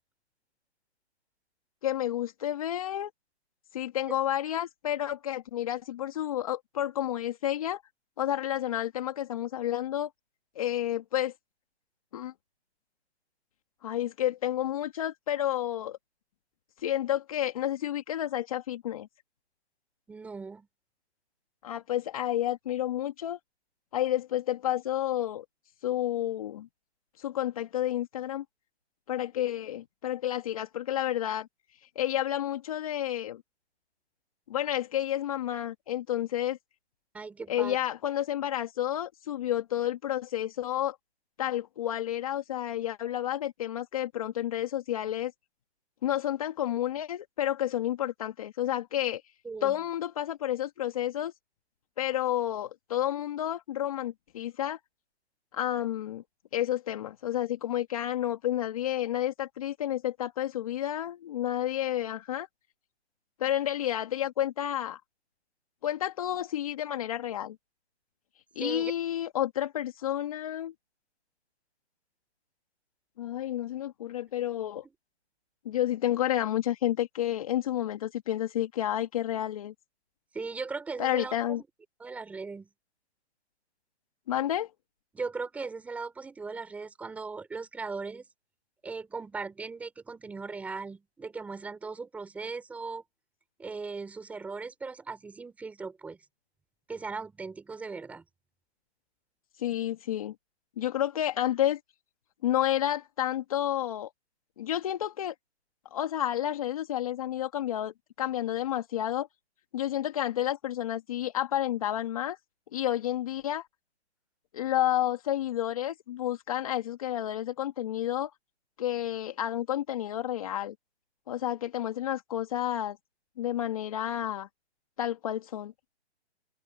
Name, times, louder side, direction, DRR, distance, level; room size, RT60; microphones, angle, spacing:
voice 1, 1.8-3.1 3.7-7.8 8.2-10.1 10.6-11.3 12.1-12.3 13.8-16.0 16.8-19.1 21.6-23.4 23.9-25.4 25.8-26.7 27.2-28.4 29.1-31.5 32.0-33.4 34.5-36.6 37.5-41.0 41.4-45.3 46.0-49.2 49.6-51.3 52.0-54.8 55.5-56.2 56.5-62.5 63.4-65.0 65.8-67.6 68.6-70.7 73.2-74.8 75.7-79.7 81.0-81.6 84.3-84.7 99.6-100.3 100.8-101.8 102.4-104.1 104.6-105.3 105.9-109.3 109.7-112.4 112.7-113.7 114.5-118.3 118.8-120.7 121.3-123.0 123.4-124.5 125.0-125.7, left 12 dB, 30° left, 2.0 m, -30 dB
voice 2, 20.1-20.7 37.1-37.8 49.4-49.8 68.6-68.9 80.3-81.6 82.0-82.7 85.1-88.2 88.8-93.0 93.6-96.2 96.9-98.2, right 4 dB, 5° right, 4.6 m, -38 dB
open air
hypercardioid pair, 165°, 34 cm